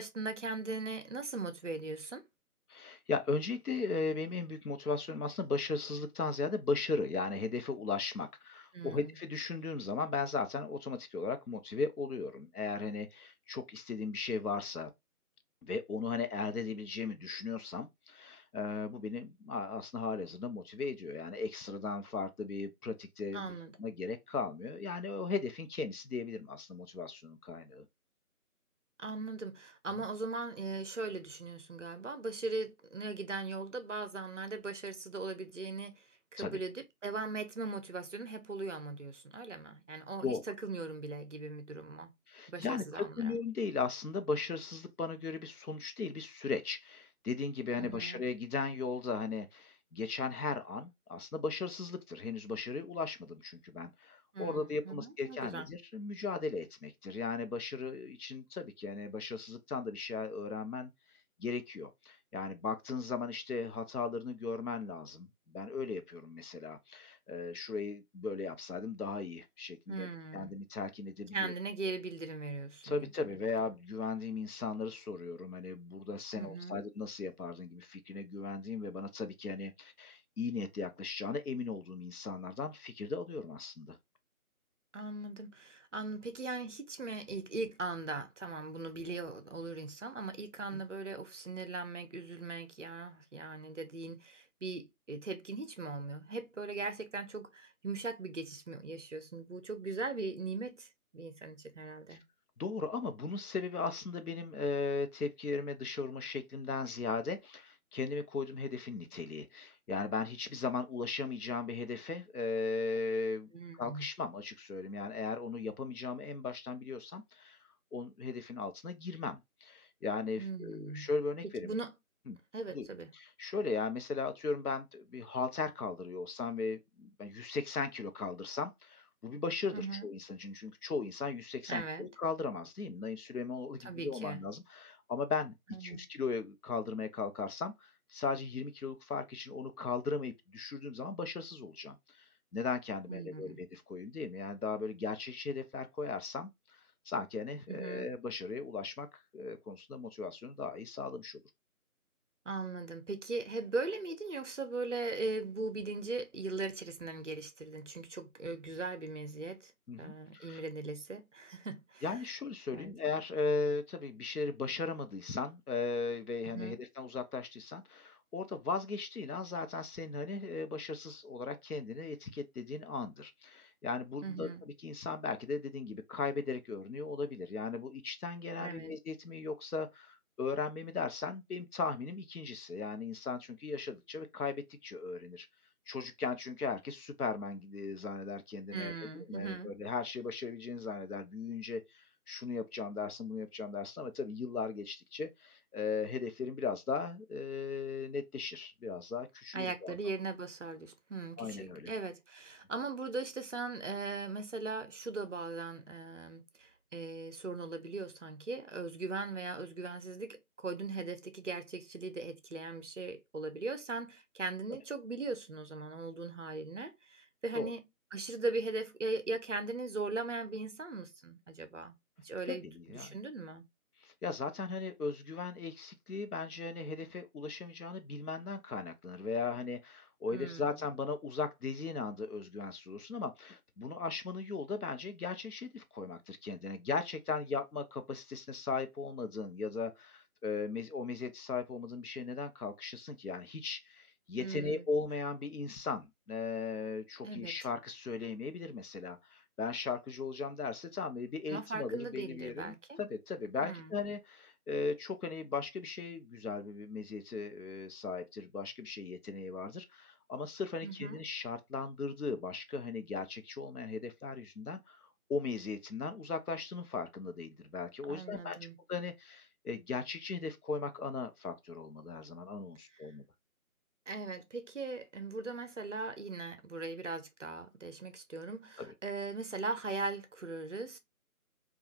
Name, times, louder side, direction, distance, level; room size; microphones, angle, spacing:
voice 1, 0.0-2.2 8.7-9.2 23.3-23.7 29.0-36.0 36.3-42.1 42.5-43.4 47.8-48.2 54.3-55.7 69.9-70.6 71.3-73.3 76.4-76.8 84.9-102.2 113.5-114.1 120.4-121.1 121.4-121.9 122.5-123.1 129.7-130.1 131.7-132.1 133.8-134.4 135.7-136.0 143.1-143.6 147.7-148.1 152.5-159.7 160.0-162.0 162.7-163.0 166.4-166.8 174.2-174.6 178.6-178.9 188.7-189.7 199.5-217.8 218.1-222.7 223.0-223.7 230.3-230.8 244.4-244.9 247.2-247.6 251.5-253.0 253.6-253.9 260.8-261.2 268.1-268.8 274.1-281.0, right 3 dB, 55° right, 0.5 m, -39 dB
voice 2, 2.7-14.9 15.6-23.5 23.8-27.9 36.4-36.6 40.2-40.4 42.3-60.9 61.4-70.1 70.3-71.5 72.8-84.0 90.7-90.8 102.1-102.2 102.6-113.5 113.7-117.6 117.9-121.7 122.3-122.4 122.7-122.9 123.1-135.5 135.8-142.2 142.5-146.8 147.1-151.4 159.9-160.6 162.0-185.5 185.9-188.9 189.3-200.0 201.4-201.9 217.5-217.7 222.5-223.2 224.0-273.2 278.8-278.9, left 4 dB, 85° left, 0.7 m, -37 dB
2.4 x 2.3 x 2.8 m
figure-of-eight pair, 165°, 44 cm